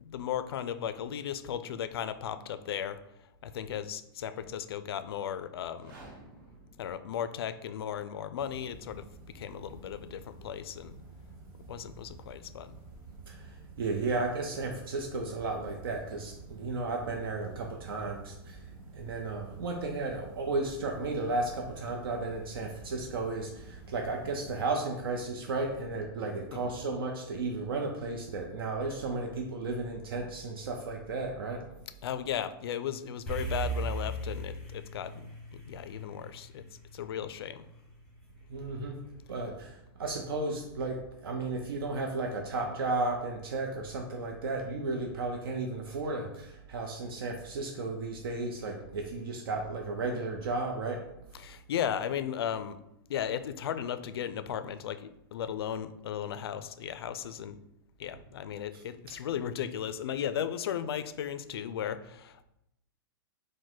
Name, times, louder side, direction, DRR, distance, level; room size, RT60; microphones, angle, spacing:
voice 1, 0.0-3.0 3.4-5.9 6.8-9.1 9.3-11.0 11.7-12.8 26.5-26.7 32.0-36.6 36.9-37.7 51.3-52.8 53.1-57.6 58.0-62.4, left 9 dB, 85° left, 12 dB, 0.4 m, -36 dB
Maximum warp, 5.6-7.7, right 1 dB, 55° right, 1.1 m, -53 dB
sound 1, 8.4-24.5, right 3 dB, 15° right, 0.3 m, -51 dB
voice 2, 13.3-18.7 18.9-31.6 38.5-39.0 39.3-51.0 51.3-51.4 59.1-59.2, right 3 dB, 75° right, 2 dB, 0.6 m, -34 dB
sound 2, 33.3-37.8, right 2 dB, 5° left, 0.8 m, -37 dB
4.9 x 2.1 x 3.8 m, 0.83 s
supercardioid pair, 175°, 12 cm